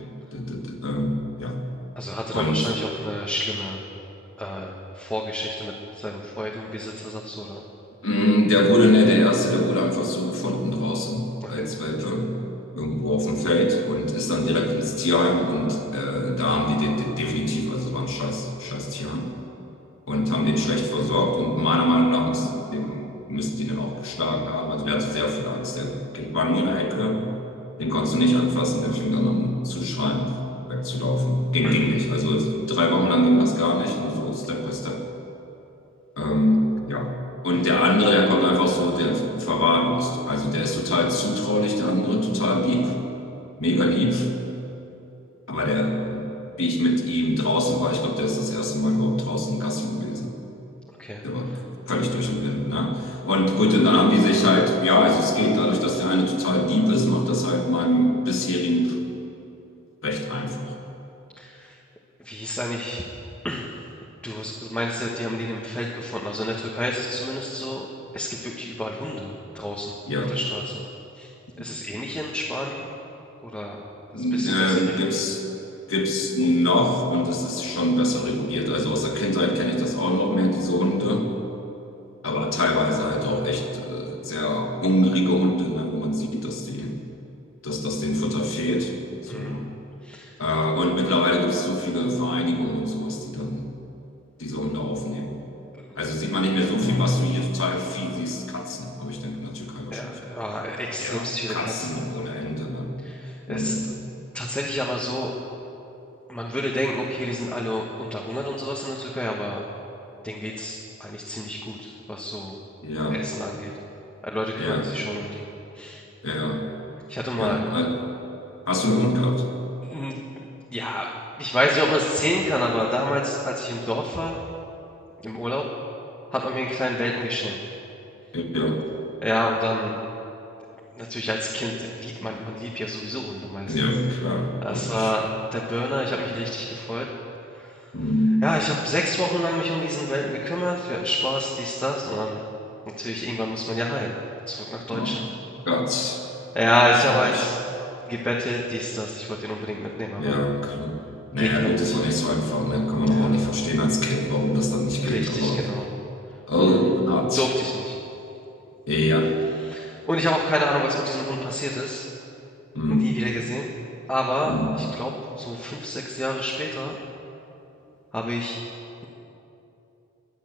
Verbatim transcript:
D d d ähm, ja. Also, hatte der Und wahrscheinlich auch 'ne schlimme, äh, Vorgeschichte mit seinem vorherigen Besitzer, sagst du, oder? Hm, der wurde ne, der erste, der wurde einfach so gefunden draußen Okay. als Welpe irgendwo auf'm Feld und ist dann direkt ins Tierheim und, äh, da haben die den de definitiv also, war 'n scheiß scheiß Tierheim und haben den schlecht versorgt und meiner Meinung nach ist dem müssten die den auch geschlagen haben. Also, der hatte sehr viel Angst. Der war nur in der Ecke, den konntest du nicht anfassen, der fing dann an zu schreien, wegzulaufen. Ging ging nicht. Also, so drei Wochen lang ging das gar nicht und so Step by Step. Ähm, ja. Und der andere, der kommt einfach so, der verwahrlost. Also, der ist total zutraulich, der andere, total lieb, mega lieb. Aber der wie ich mit ihm draußen war, ich glaube, der ist das erste Mal überhaupt draußen Gassi gewesen. Okay. Der war völlig durch den Wind, ne? Und gut, und dann haben die sich halt ja, also, es geht dadurch, dass der eine total lieb ist, macht das halt meinem bisherigen recht einfach. Wie ist eigentlich du s meinst ja, die haben den im Feld gefunden. Also, in der Türkei ist es zumindest so, es gibt wirklich überall Hunde draußen Ja. auf der Straße. Ist es ähnlich in Spanien oder ist 'n Hm, bisschen besser ähm, geregelt? gibt's gibt's noch und es ist schon besser reguliert. Also, aus der Kindheit kenne ich das auch noch mehr, diese Hunde. Aber teilweise halt auch echt, äh, sehr hungrige Hunde, ne, wo man sieht, dass die dass dass denen Futter fehlt, so. Mhm. Äh, und mittlerweile gibt's so viele Vereinigungen und so was, die dann diese Hunde aufnehmen. Also, sieht man nicht mehr so viel, was du hier total viel siehst, Katzen, aber ich denke in der Türkei Ja, wahrscheinlich auch. ah, extremst viele Katzen Katzen. ohne Ende, ne? Es ist Mhm. tatsächlich aber so, man würde denken: „Okay, die sind alle unterhungert und so was in der Türkei“, aber denen geht's eigentlich ziemlich gut, was so Ja. Essen angeht. Also, Leute kümmern sich Ja. schon um die. Ja, ja. Ich hatte mal Ja, al hast du 'n Hund gehabt? Hm, ja, ich weiß nicht, ob man's zählen kann, aber damals, als ich im Dorf war, im Urlaub, hat man mir 'n kleinen Welpen geschenkt. Ja. Ja, und dann natürlich als Kind liebt man man liebt ja sowieso Hunde Ja, meistens. klar, Das logisch. war der Burner, ich habe mich richtig gefreut. Ja, ich Mhm. habe sechs Wochen lang mich um diesen Welpen gekümmert. Wir hatten Spaß, dies, das und dann natürlich irgendwann muss man ja heim, zurück nach Deutschland. Oh Gott. Ja, ich habe halt Heftig. gebettelt, dies, das. Ich wollte den unbedingt mitnehmen, aber Ja, klar. Na geht ja, gut, halt das war nicht. nicht so einfach, ne? Kann man aber auch Ja. nicht verstehen als Kind, warum das dann nicht geht, Richtig, aber genau. Oh Gott. Durfte ich nicht. Ja. Und ich habe auch keine Ahnung, was mit diesem Hund passiert ist. Nie wieder Mhm. gesehen. Aber ich Mhm. glaube, so fünf, sechs Jahre später habe ich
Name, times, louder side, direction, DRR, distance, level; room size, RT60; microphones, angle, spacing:
voice 1, 0.3-1.7 2.3-2.6 3.2-3.3 8.0-12.4 12.7-19.3 20.1-27.3 27.8-30.4 30.7-35.0 36.2-37.2 37.4-43.0 43.6-44.3 45.5-46.3 46.6-50.3 51.2-51.5 51.9-59.0 60.0-60.7 70.1-70.4 71.6-71.7 74.1-75.4 75.9-81.3 82.2-86.9 87.6-89.7 90.4-93.7 94.4-95.3 96.0-100.2 101.0-102.9 103.5-104.0 112.8-113.2 114.6-114.9 116.2-116.6 117.4-118.1 118.7-119.4 128.3-128.8 133.7-135.1 137.9-138.5 144.9-145.2 145.7-146.2 147.3-147.5 150.2-151.0 151.3-155.6 156.5-157.5 158.9-159.4 162.7-163.1 164.5-164.8, left 1 dB, 90° left, 3 dB, 1.8 m, -23 dB
voice 2, 2.0-3.8 4.4-7.6 11.4-11.7 30.9-31.0 31.6-31.8 51.0-51.6 61.4-61.8 62.2-63.0 63.4-63.7 64.2-67.8 68.1-69.9 70.3-70.8 71.1-71.3 71.6-72.9 73.4-73.8 74.1-75.2 89.3-89.5 90.0-90.3 95.8-95.9 99.9-101.9 103.0-103.8 104.3-105.3 106.3-109.6 110.2-112.5 113.1-113.7 114.2-115.4 115.7-116.0 117.1-117.7 119.9-120.1 120.7-121.1 121.4-124.4 125.2-125.7 126.3-127.6 129.2-130.0 130.9-133.8 134.6-137.1 137.5-137.8 138.4-142.4 143.0-144.1 144.5-145.2 146.5-147.6 148.0-150.4 151.4-152.0 153.1-153.4 155.0-155.8 156.6-156.9 157.3-158.0 159.6-162.1 163.0-163.7 164.1-167.0 168.1-168.6, left 1 dB, 5° left, -3 dB, 1.3 m, -28 dB
21.5 x 7.3 x 9.0 m, 2.9 s
head